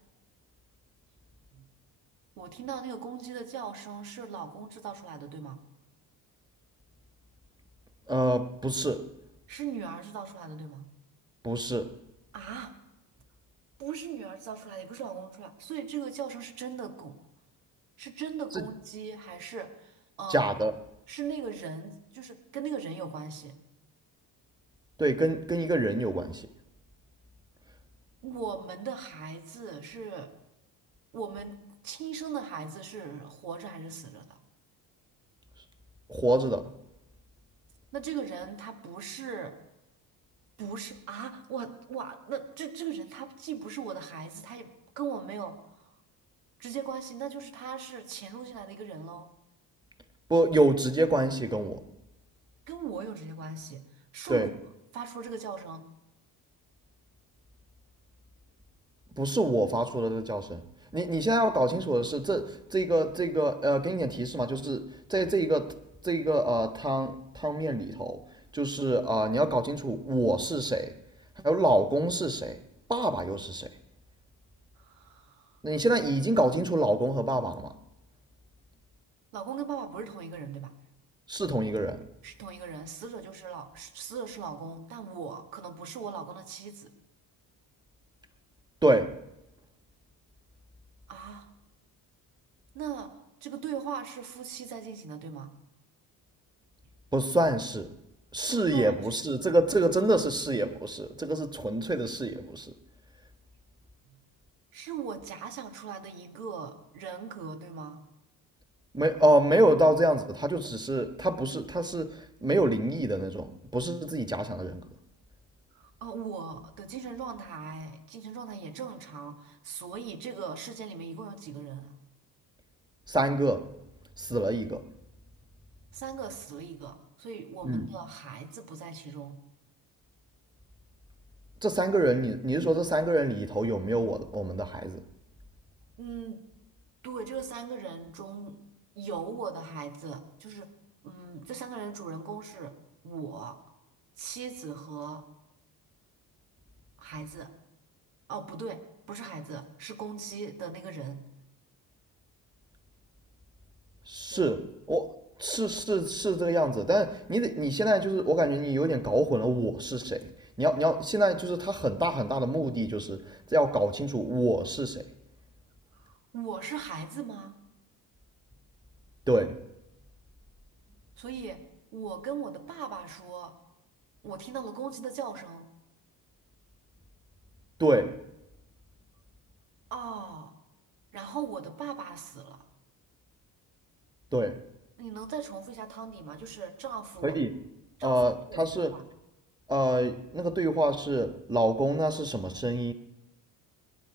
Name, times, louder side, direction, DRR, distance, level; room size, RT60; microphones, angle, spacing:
voice 1, 2.4-5.6 9.5-10.9 12.3-12.7 13.8-17.2 18.0-20.5 21.1-23.6 28.2-30.3 31.1-34.4 37.9-39.6 40.6-44.7 45.0-45.6 46.6-49.3 52.7-53.9 54.1-54.5 54.9-55.8 74.8-75.6 79.3-80.8 82.2-86.9 91.1-91.5 92.7-95.5 98.5-99.3 104.1-104.2 104.7-108.1 115.7-122.0 125.9-129.4 136.0-136.4 137.0-138.6 139.0-140.7 141.0-142.8 143.0-143.6 144.2-145.3 147.0-147.5 148.3-151.3 154.3-154.6 166.0-167.6 171.2-171.6 171.9-173.6 174.2-175.7 179.9-180.5 181.1-182.6 185.0-187.4 188.0-189.0, right 6 dB, 85° right, 6 dB, 1.8 m, -39 dB
voice 2, 8.1-9.0 11.4-11.9 18.5-18.6 20.3-20.7 25.0-26.5 36.1-36.7 50.3-51.8 54.3-54.5 59.2-60.6 60.9-65.7 66.0-68.2 68.5-70.9 71.4-72.6 72.9-73.7 75.6-77.7 81.3-82.0 88.8-89.1 97.1-97.9 98.3-102.7 108.9-114.8 123.1-123.6 124.2-124.8 127.6-127.8 131.6-135.0 154.1-154.6 154.9-155.1 155.4-160.3 160.6-165.0 169.3-169.5 177.8-178.1 184.3-184.6 187.2-187.5 188.0-188.9 189.7-192.9, right 1 dB, 10° right, 8 dB, 1.5 m, -27 dB
21.5 x 10.5 x 4.9 m, 0.93 s
supercardioid pair, 65°, 45 cm